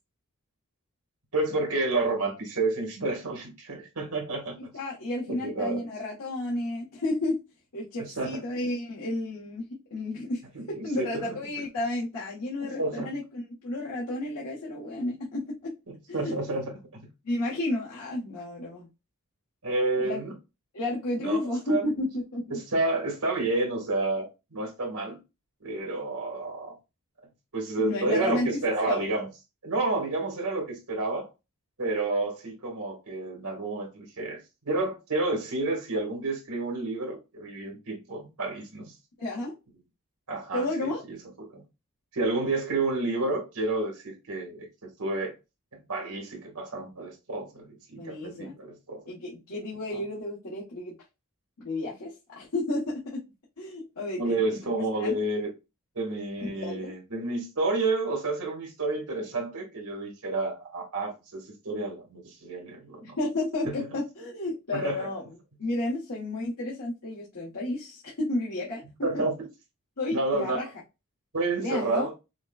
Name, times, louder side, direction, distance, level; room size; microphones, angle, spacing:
voice 1, 1.3-4.6 5.3-5.8 8.0-8.4 10.5-11.3 12.6-13.1 16.1-17.1 19.6-20.3 21.2-21.4 21.7-21.8 22.5-25.2 25.6-26.7 27.5-29.3 29.6-31.3 31.8-38.9 40.3-41.6 42.1-45.3 45.7-49.0 54.2-55.5 55.9-63.2 63.6-63.9 64.7-65.1 69.0-69.4 70.1-70.6 71.3-72.1, right 2 dB, 80° right, 1.7 m, -30 dB
voice 2, 4.6-7.4 7.7-10.4 10.7-15.7 16.1-16.3 17.2-18.9 20.0-20.2 20.7-22.6 27.8-29.0 39.2-39.5 40.5-41.0 48.0-48.5 49.1-51.0 51.6-53.2 53.6-54.7 55.0-55.1 56.4-56.9 63.0-65.2 65.6-69.2 70.0-70.7 71.6-72.1, left 2 dB, 80° left, 1.4 m, -32 dB
6.1 x 2.2 x 2.4 m
head